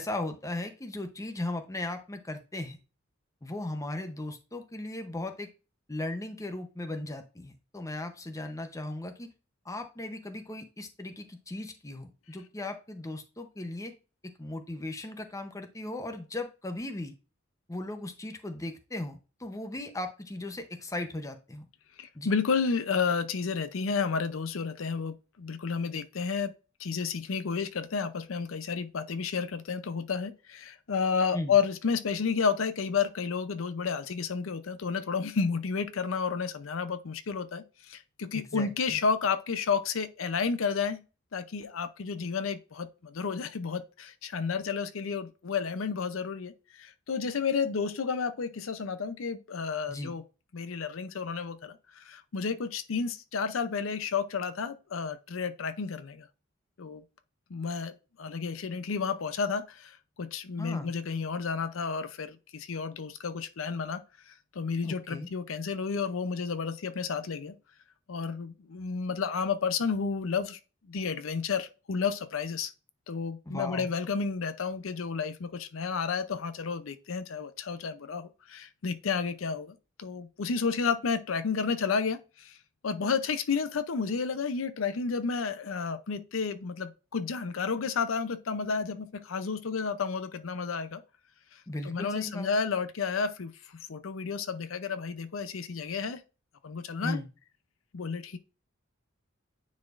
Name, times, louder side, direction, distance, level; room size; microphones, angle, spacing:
voice 1, 0.0-2.8 3.4-5.5 5.9-9.3 9.6-13.9 14.4-17.1 17.7-21.7 22.1-22.3 31.3-31.5 38.3-39.0 49.9-50.2 60.6-60.9 64.8-65.3 73.5-73.9 91.7-92.5 97.0-97.3, left 2 dB, 15° left, 0.7 m, -37 dB
voice 2, 22.0-26.5 26.8-41.0 41.3-50.2 50.5-56.3 56.8-57.0 57.5-57.9 58.2-67.6 68.1-70.6 70.9-72.7 73.1-82.6 82.8-91.0 91.5-96.2 96.6-97.2 97.9-98.4, left 5 dB, 90° left, 0.6 m, -31 dB
9.5 x 4.2 x 2.5 m
head